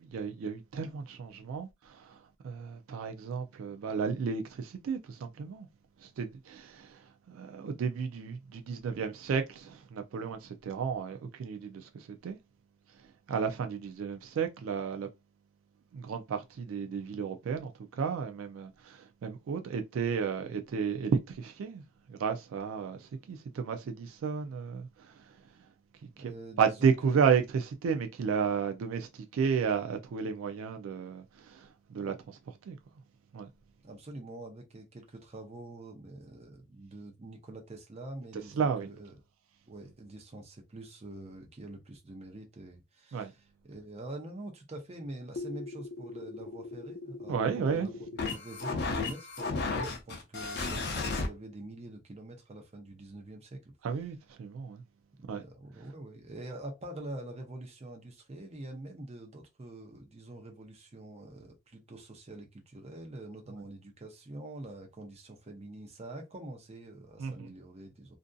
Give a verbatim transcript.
il y a, il y a eu tellement de changements. Euh, par exemple, bah, la- l'électricité, tout simplement. C'était euh, au début du, du dix-neuvième siècle, Napoléon, et cetera, on n'avait aucune idée de ce que c'était. À la fin du dix-neuvième siècle, la, la grande partie des, des villes européennes, en tout cas, et même, euh, même autres, étaient, euh, étaient électrifiées grâce à... C'est qui? C'est Thomas Edison euh, qui, qui a Euh, pas disons découvert que l'électricité, mais qui l'a domestiquée, a, a trouvé les moyens de, de la transporter, quoi. Ouais. absolument avec euh, quelques travaux euh, de Nikola Tesla, mais disons Tesla, que oui. euh, ouais, Edison c'est plus euh, qui a le plus de mérite. Et, Ouais. et- ah non, non, tout à fait, mais là c'est la même chose pour la, la voie ferrée. Ouais, Avant, ouais. la voie ferrée avait zéro kilomètre, par exemple. Je pense que il y avait des milliers de kilomètres à la fin du dix-neuvième siècle. Ah oui, oui, absolument, ouais. Ouais. Euh, ouais, ouais. Et à part la, la révolution industrielle, il y a même de- d'autres, euh, disons, révolutions euh, plutôt sociales et culturelles, euh, notamment l'éducation, la condition féminine. Ça a commencé euh, à Mhm. s'améliorer, disons.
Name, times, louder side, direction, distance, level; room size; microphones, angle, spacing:
voice 1, 0.0-5.7 6.0-12.4 13.3-15.1 15.9-21.8 22.1-25.4 26.0-26.3 26.6-32.4 32.7-32.8 33.3-33.5 38.3-38.9 43.1-43.3 47.3-47.9 53.8-54.8 55.3-55.4 67.2-67.5, right 6 dB, 80° right, 0.3 m, -33 dB
voice 2, 26.2-27.2 33.8-39.2 39.6-43.4 43.6-53.7 55.2-68.2, right 1 dB, 30° right, 0.6 m, -45 dB
sound 1, 45.3-51.3, left 3 dB, 55° left, 0.6 m, -35 dB
2.5 x 2.5 x 2.2 m
head